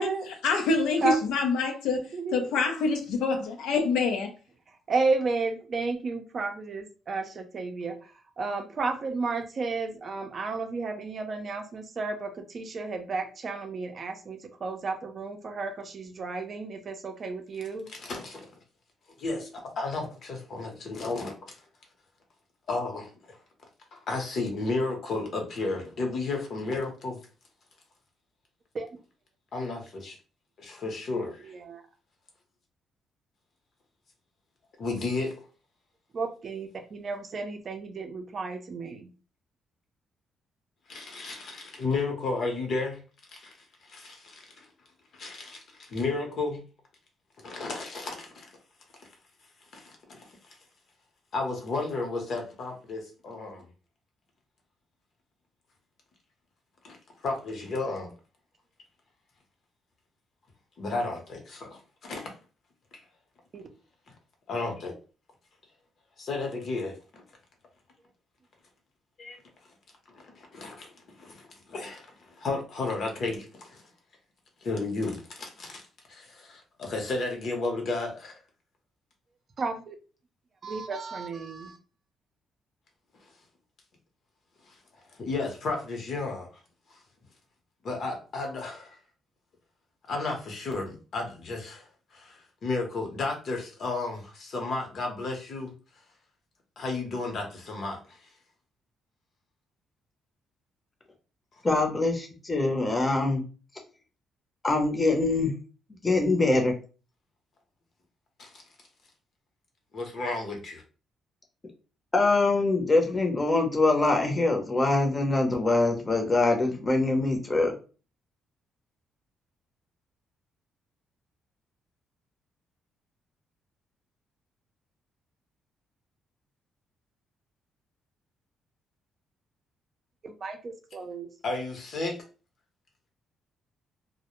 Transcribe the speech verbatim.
I relinquish my mic to, to Prophetess Georgia. Amen. Amen. Thank you, Prophetess uh, Shatavia. Uh, Prophet Martez, um, I don't know if you have any other announcements, sir, but Katisha had back channeled me and asked me to close out the room for her because she's driving, if it's okay with you. Yes, I, I don't just wanted to know. Um, I see Miracle up here. Did we hear from Miracle? I'm not for, for sure. Yeah. We did? Spoke anything. He never said anything. He didn't reply to me. Miracle, are you there? Miracle? I was wondering, was that Prophetess, um, Prophetess Young? But I don't think so. I don't think. Say that again. Hold, hold on, I can't hear you. Okay, say that again, what we got? Prophet. I believe that's her name. Yes, Prophetess Young. But I, I, I'm not for sure. I just, Miracle. Doctor Um, Samat, God bless you. How you doing, Doctor Samat? God bless you too. Um, I'm getting getting better. What's wrong with you? Um, definitely going through a lot health-wise and otherwise, but God is bringing me through. Your mic is closed. Are you sick?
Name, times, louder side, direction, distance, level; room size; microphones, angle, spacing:
voice 1, 0.4-4.3, left 4 dB, 85° left, 0.4 m, -26 dB
voice 2, 2.1-2.5 4.9-17.9 28.7-28.9 31.5-31.8 36.1-39.1 63.5-63.6 79.6-79.9 80.6-81.8 130.2-131.3, right 3 dB, 45° right, 0.5 m, -32 dB
voice 3, 17.9-18.5 19.2-21.3 22.7-23.4 23.9-27.2 29.5-30.2 30.6-31.5 34.8-35.4 40.9-43.0 43.3-43.5 43.9-44.7 45.1-46.6 47.4-48.5 49.7-50.6 51.3-53.7 56.8-57.0 57.2-58.1 60.8-62.3 64.5-65.0 66.2-67.2 69.2-69.4 70.1-70.9 71.2-72.1 72.4-73.8 74.6-75.8 76.1-78.4 85.2-86.5 87.8-89.0 90.1-91.8 92.1-95.7 96.8-98.2 108.4-108.5 109.9-110.8 131.4-132.2, left 3 dB, 60° left, 0.8 m, -33 dB
voice 4, 101.6-103.4 104.6-105.5 106.0-106.7 112.1-117.7, left 2 dB, 20° left, 0.7 m, -24 dB
2.1 x 2.0 x 2.9 m
cardioid pair, 90°, 0 cm